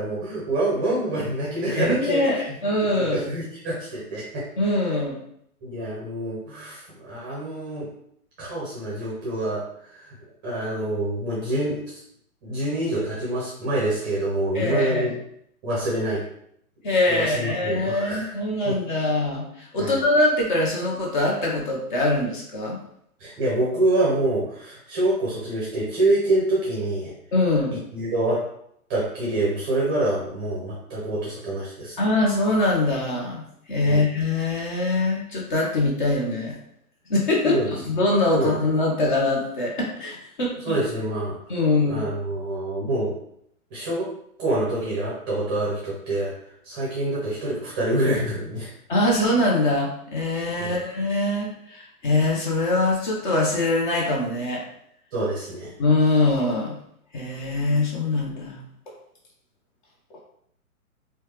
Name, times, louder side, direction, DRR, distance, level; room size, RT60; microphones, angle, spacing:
voice 1, 0.0-2.4 2.9-4.4 5.6-7.9 8.4-9.6 9.9-10.0 10.4-11.9 12.4-15.1 15.6-16.2 17.1-18.4 18.6-18.7 19.8-20.0 23.2-27.1 27.7-28.4 28.9-31.9 33.8-34.0 37.4-37.7 38.3-38.5 40.6-41.4 41.8-43.1 43.7-44.1 44.4-46.3 46.6-48.7 50.6-50.8 55.1-55.7, right 1 dB, 15° right, -5 dB, 0.7 m, -26 dB
voice 2, 1.8-3.3 4.6-5.2 14.5-15.1 16.8-22.8 27.3-27.8 32.0-33.4 33.7-36.5 37.1-40.8 41.5-42.0 48.9-54.6 55.8-56.8 57.1-58.6 60.1-60.2, left 2 dB, 35° left, -2 dB, 0.9 m, -23 dB
4.4 x 2.3 x 3.0 m, 0.69 s
figure-of-eight pair, 120°, 44 cm